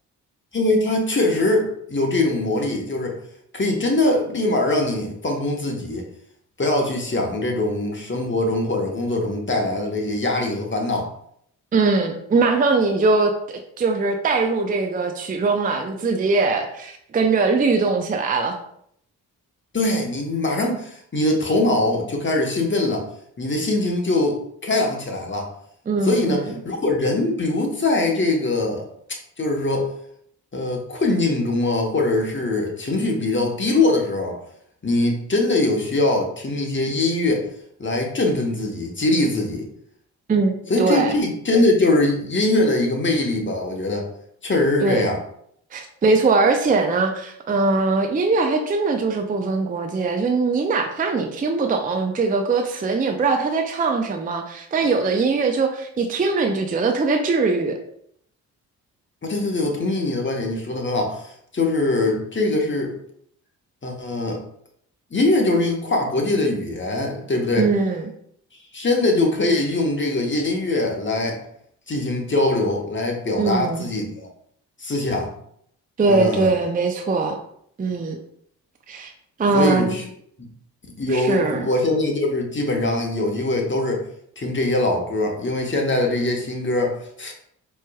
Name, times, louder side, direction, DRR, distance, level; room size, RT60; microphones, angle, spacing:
voice 1, 0.5-3.2 3.5-6.1 6.6-11.1 19.7-23.1 23.4-25.5 26.0-28.8 29.4-29.9 30.5-34.4 34.8-37.5 37.8-39.7 40.7-44.1 44.4-45.2 59.2-62.9 63.8-64.4 65.1-67.7 68.7-71.4 71.9-74.3 74.8-75.3 76.1-76.5 79.5-80.0 80.4-80.5 81.0-84.0 84.4-87.3, left 2 dB, 25° left, 1 dB, 1.1 m, -22 dB
voice 2, 11.7-18.6 25.9-26.5 40.3-41.1 44.8-45.1 45.7-57.8 67.6-68.1 73.4-73.8 76.0-77.4 77.8-78.2 78.9-79.1 79.4-80.0 81.1-81.7, right 3 dB, 20° right, 5 dB, 0.5 m, -21 dB
4.3 x 3.1 x 2.3 m, 0.68 s
hypercardioid pair, 40°, 44 cm